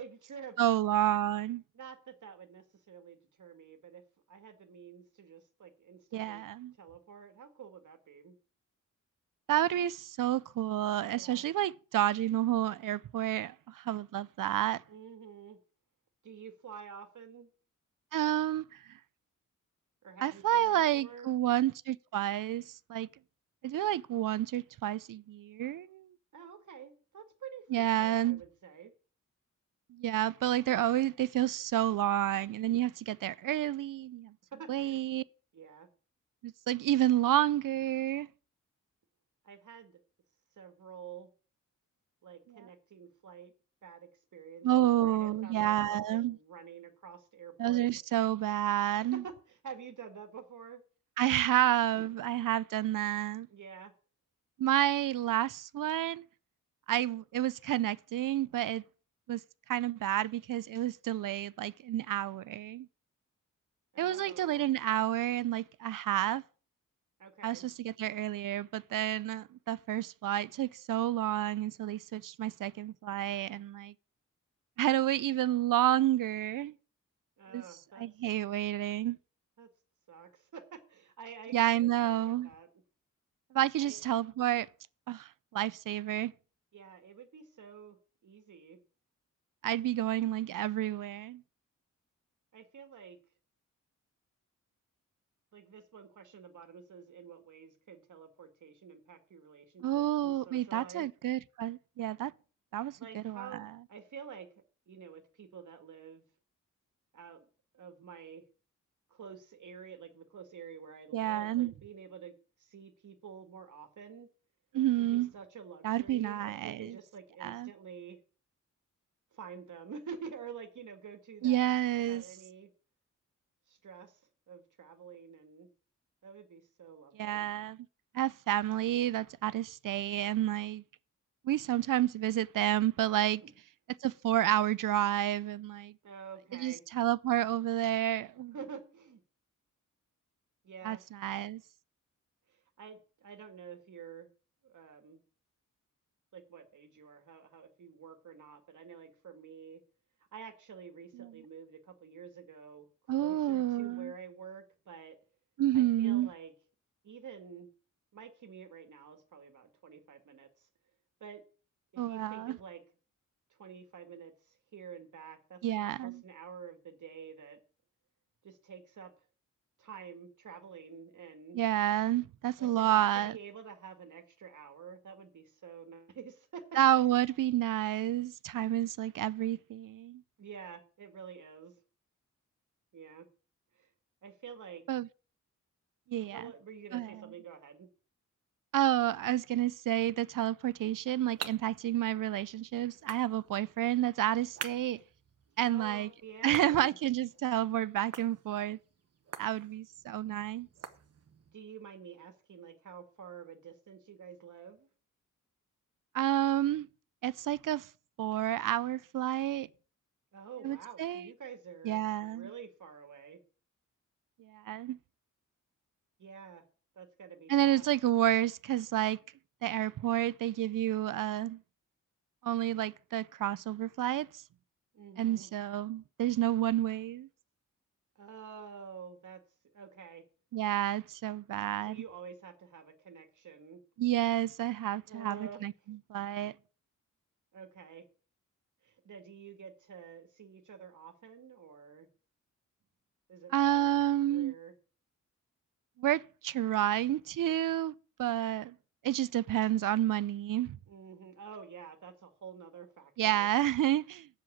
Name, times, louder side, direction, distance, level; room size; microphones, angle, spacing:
voice 1, 0.0-0.6 1.7-4.0 4.3-6.4 6.8-8.4 11.1-11.5 14.9-15.6 16.2-17.5 20.0-21.3 26.3-28.9 34.5-35.0 35.5-35.9 39.4-40.0 40.6-41.3 42.2-43.5 43.8-47.8 48.9-50.8 51.9-52.1 53.5-53.9 63.9-64.6 67.2-67.7 77.4-78.1 79.6-79.7 80.1-82.7 83.8-84.0 86.7-88.0 88.2-88.8 90.1-90.2 92.5-93.2 95.5-101.1 103.0-104.5 104.9-106.2 107.1-108.4 109.1-112.3 112.6-114.3 115.0-118.2 119.3-122.7 123.7-124.2 124.5-125.7 126.2-127.5 133.4-133.5 136.0-136.8 138.5-139.2 140.6-141.0 142.5-144.3 144.6-145.2 146.3-149.8 150.3-152.9 153.2-155.2 155.7-156.5 157.0-157.7 158.1-160.7 161.2-161.4 162.1-162.8 163.5-167.6 168.4-169.1 169.8-171.6 172.6-176.7 177.0-177.2 180.4-181.7 182.9-183.3 183.7-183.9 184.2-184.8 186.3-187.9 195.6-197.0 201.5-204.9 210.3-213.4 216.2-216.6 217.0-217.8 224.9-225.5 228.2-229.4 229.7-230.2 231.8-233.8 235.1-235.6 237.5-238.1 238.8-242.1 243.3-244.0 244.3-244.7 250.9-253.5, right 7 dB, 70° right, 1.9 m, -49 dB
voice 2, 0.6-1.6 6.1-6.7 9.5-14.8 18.1-18.8 20.2-23.1 23.6-26.1 27.7-28.4 29.9-34.3 34.7-35.2 36.4-38.3 44.6-46.4 47.6-49.2 51.2-53.5 54.6-56.2 56.9-58.8 59.3-59.4 59.7-62.9 64.0-66.4 67.4-73.9 74.8-76.7 77.5-77.6 78.0-79.2 81.5-82.5 83.5-84.7 85.1-86.3 89.6-91.4 99.8-102.3 102.7-103.7 111.1-111.7 114.7-115.3 115.8-117.0 117.4-117.7 121.4-122.2 127.2-127.8 128.1-130.8 131.4-133.4 134.0-135.9 136.5-138.5 140.8-141.6 151.2-151.3 153.1-154.1 155.6-156.3 162.0-162.6 165.6-166.2 171.5-173.3 176.8-180.2 184.9-185.1 186.1-186.4 186.9-187.2 188.7-195.0 195.6-196.1 196.4-198.8 199.4-200.7 206.1-206.9 207.2-207.9 208.2-209.7 210.6-211.3 211.8-212.5 214.4-215.0 217.5-219.2 219.6-221.6 222.4-224.3 225.2-227.3 230.5-232.0 234.0-236.5 243.5-244.5 246.0-247.9 248.2-248.7 249.0-250.8 253.2-254.3, right 13 dB, 85° right, 0.5 m, -30 dB
sound 1, 190.7-201.6, right 7 dB, 50° right, 1.1 m, -49 dB
7.7 x 7.5 x 8.6 m
wide cardioid pair, 160°, 32 cm